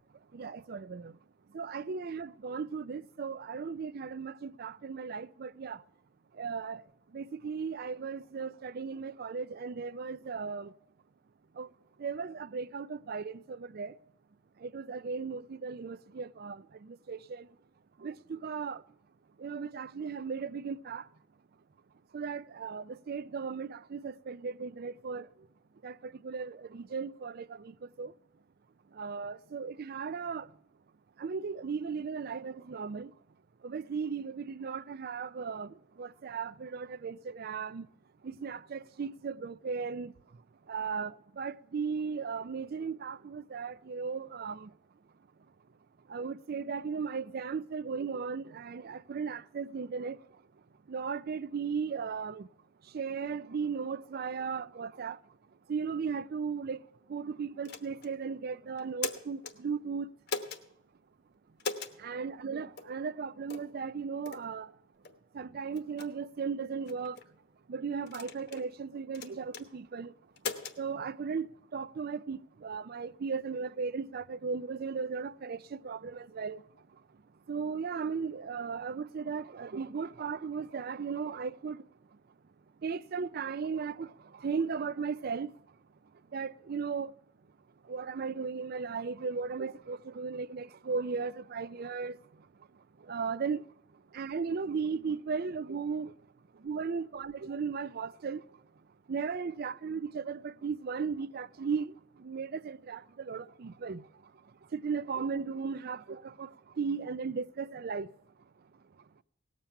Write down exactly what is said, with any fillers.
Yeah, it's audible now. So I think I have gone through this. So I don't think it had a much impact in my life, but yeah, uh, basically I was uh, studying in my college, and there was um a, there was a breakout of violence over there. It was again mostly the university of um, administration, which took a you know which actually have made a big impact, so that uh, the state government actually suspended the internet for that particular region for like a week or so. Uh, so it had a, I mean, think we were living a life as is normal. Obviously, we, we did not have uh, WhatsApp, we did not have Instagram, the Snapchat streaks were broken. Uh, but the uh, major impact was that, you know, um, I would say that, you know, my exams were going on and I couldn't access the internet, nor did we um, share the notes via WhatsApp. So, you know, we had to like go to people's places and get the notes through Bluetooth. And another another problem was that, you know uh, sometimes, you know your SIM doesn't work, but you have Wi-Fi connection, so you can reach out to people. So I couldn't talk to my peop- uh, my peers, I mean my parents back at home, because, you know there was a lot of connection problem as well. So yeah, I mean, uh, I would say that uh, the good part was that, you know I could take some time and I could think about myself, that, you know what am I doing in my life, and what am I supposed to do in like next four years or five years. Uh, then, and, you know we people who who were in college, who were in one hostel, never interacted with each other, but these one week actually made us interact with a lot of people, sit in a common room, have a cup of tea, and then discuss our life.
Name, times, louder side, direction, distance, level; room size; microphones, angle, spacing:
voice 1, 0.3-1.1 1.5-5.8 6.4-6.8 7.1-10.7 11.6-11.7 12.0-14.0 14.6-16.6 17.1-17.5 18.0-18.8 19.4-21.0 22.1-25.3 25.8-27.7 28.0-28.1 29.0-30.5 31.2-33.1 33.6-37.9 38.2-40.1 40.7-44.7 46.1-50.2 50.9-52.5 52.9-55.2 55.7-56.8 57.1-60.1 62.0-64.7 65.3-67.2 67.7-70.1 70.8-71.5 71.7-76.6 77.5-81.8 82.8-84.1 84.4-85.5 86.3-87.1 87.9-92.2 93.1-93.6 94.1-96.1 96.6-98.4 99.1-101.9 102.2-104.0 104.7-106.5 106.8-108.1, right 5 dB, 50° right, 0.4 m, -36 dB
Tape Deck Buttons and Switches, 57.6-58.1 58.8-59.5 60.3-60.6 61.6-62.0 62.8-62.9 63.5-63.7 64.2-64.4 65.0-65.2 65.7-66.1 66.9-67.3 68.1-68.7 69.1-69.6 70.4-70.8, left 5 dB, 55° left, 1.1 m, -38 dB
18.0 x 7.4 x 5.7 m
head